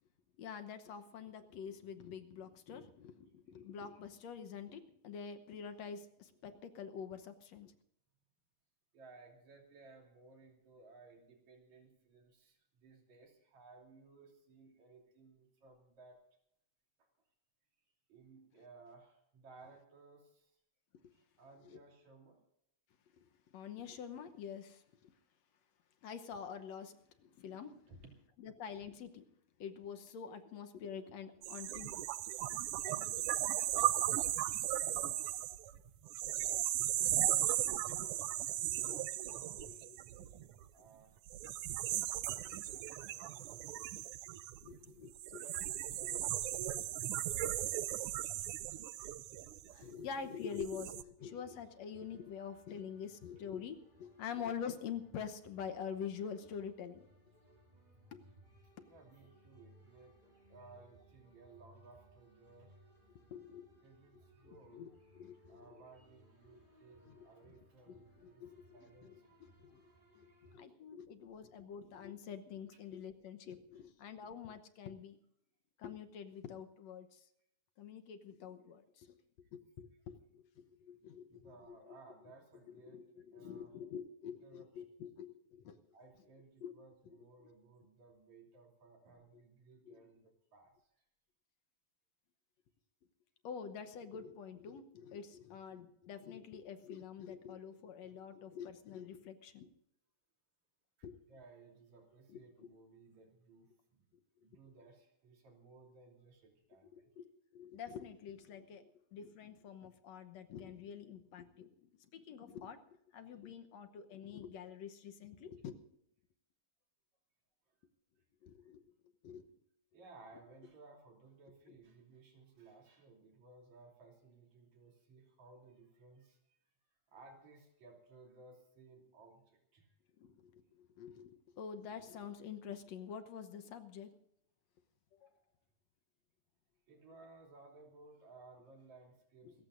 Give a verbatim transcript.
Yeah, that's often the case with big blockbuster, blockbuster, isn't it? They prioritize spectacle over substance. Yeah, exactly. I'm more into uh, independent films these days. Have you seen anything from that in uh, directors Anya Sharma? Anya Sharma, yes, I saw her last film, The Silent City. It was so atmospheric and haunting. Uh, Yeah, it really was. She was such a unique way of telling a story. I am always impressed by her visual storytelling. yeah, me too. It make uh, you think uh, long after the credits roll. Uh, what did you take away from this silent city? I think it was about the unsaid things in relationship and how much can be commuted without words. Communicate without words. Sorry. The ah, that's a great uh, interruptions. I felt it was more about the weight of her early regret and the past. Oh, that's a good point too. It's uh, definitely a film that allow for a lot of personal reflection. Yeah, it is appreciate movie that do do that. It's a more than just entertainment. Definitely, it's like a different form of art that can really impact you. Speaking of art, have you been out to any galleries recently? Yeah, I went to a photography exhibitions last month. It was uh, fascinating to see how the different artists capture the same object. Oh, that sounds interesting. What was the subject? It was all about urban landscapes,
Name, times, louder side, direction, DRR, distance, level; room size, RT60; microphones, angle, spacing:
voice 1, 0.4-7.7 21.7-21.8 23.5-25.1 26.0-27.9 28.4-29.3 29.6-32.0 35.5-35.6 37.7-38.1 38.7-39.4 39.7-40.3 44.6-45.4 46.0-46.2 46.7-46.9 48.4-48.5 49.7-57.1 58.1-58.2 58.8-58.9 63.3-63.7 64.4-65.6 66.4-66.6 67.1-67.3 67.9-69.1 69.4-69.8 70.1-75.2 75.8-77.3 77.8-79.1 79.5-82.0 82.7-85.8 86.6-86.7 87.1-87.5 89.9-90.0 93.4-99.7 101.0-101.2 102.3-102.7 106.9-108.8 109.1-115.8 118.4-118.8 119.2-119.5 130.2-134.1 135.1-135.3 139.4-139.7, left 7 dB, 70° left, 8 dB, 2.1 m, -47 dB
voice 2, 8.9-16.2 17.0-17.1 18.1-20.6 21.1-22.4 27.9-28.1 33.7-35.4 36.8-41.1 42.3-43.9 45.4-48.0 58.9-60.2 60.5-62.8 63.8-64.9 65.5-68.4 68.7-69.3 70.2-70.3 71.2-71.3 72.7-72.8 81.3-83.0 83.3-83.7 84.4-84.7 85.9-91.0 101.0-104.1 104.4-107.1 118.6-118.7 119.9-126.6 127.1-130.0 136.9-139.7, right 3 dB, 70° right, 1 dB, 4.3 m, -60 dB
sound 1, 31.4-40.6 41.3-50.0 50.5-51.0, right 13 dB, 90° right, 1.2 m, -36 dB
sound 2, 51.2-70.6, right 1 dB, 15° right, 5.5 m, -65 dB
27.5 x 15.0 x 2.6 m, 0.77 s
omnidirectional pair, 3.4 m